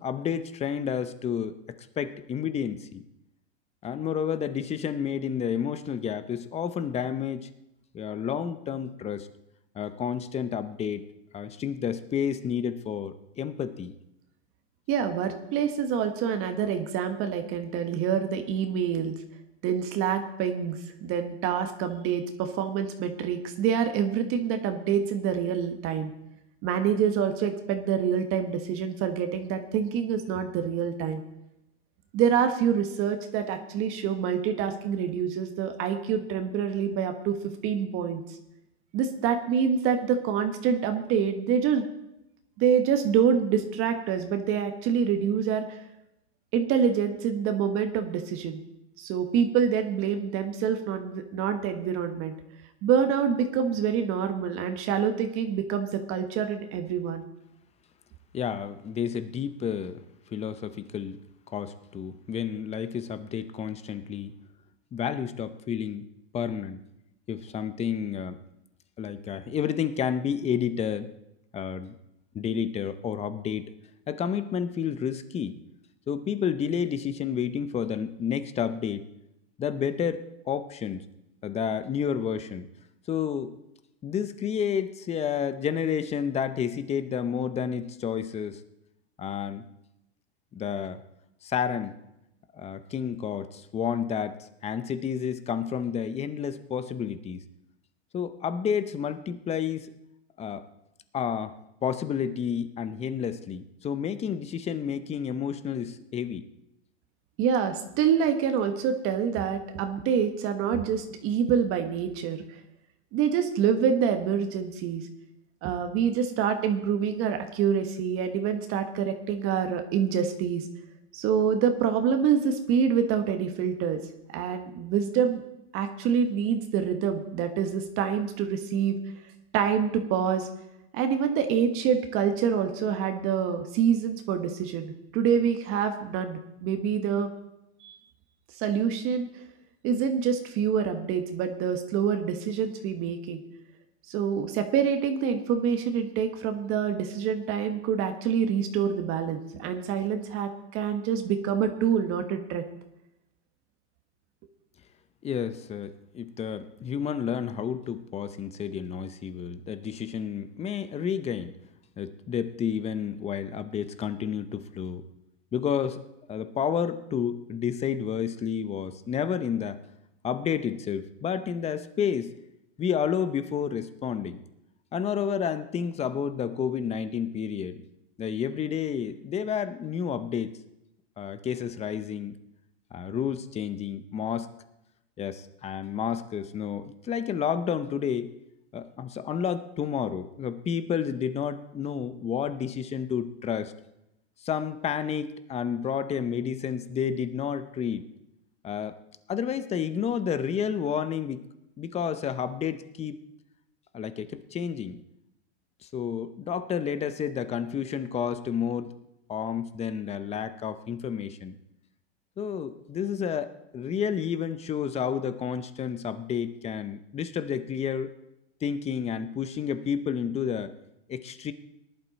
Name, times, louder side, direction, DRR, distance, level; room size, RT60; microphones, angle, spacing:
voice 1, 0.0-1.6 2.0-3.1 3.8-7.5 7.9-9.3 9.7-11.1 11.3-13.9 58.3-60.0 60.3-61.2 61.5-64.3 64.9-66.1 66.3-66.8 67.3-68.4 69.0-71.1 71.5-71.9 72.3-73.7 74.1-75.6 76.1-79.0 79.6-81.1 81.4-82.7 83.1-83.5 84.0-88.6 89.2-89.6 90.5-91.0 91.4-91.9 92.5-97.4 98.1-99.9 100.4-100.7 101.1-106.5 155.2-161.6 162.0-165.1 165.5-166.0 166.3-169.8 170.2-172.3 172.8-174.4 174.9-177.8 178.2-180.5 181.2-182.3 182.9-184.5 185.2-188.3 188.7-193.7 194.4-198.0 198.6-199.0 199.3-201.4 201.8-203.2 203.9-205.0 205.9-208.9 209.3-211.6 212.4-218.1 218.6-220.7 221.1-221.5, left 8 dB, 20° left, 12 dB, 0.7 m, -30 dB
voice 2, 14.9-19.1 19.6-26.1 26.6-31.2 32.1-37.4 37.6-38.4 38.9-41.8 42.6-45.8 46.5-48.6 49.0-52.3 52.8-57.2 107.4-112.6 113.1-115.1 115.6-120.7 121.1-124.0 124.3-125.4 125.7-129.0 129.5-130.5 130.9-137.3 137.8-138.0 138.6-139.4 139.8-143.4 144.1-152.6, right 7 dB, 40° right, 7 dB, 1.4 m, -26 dB
19.0 x 11.0 x 4.1 m, 0.86 s
supercardioid pair, 135°, 34 cm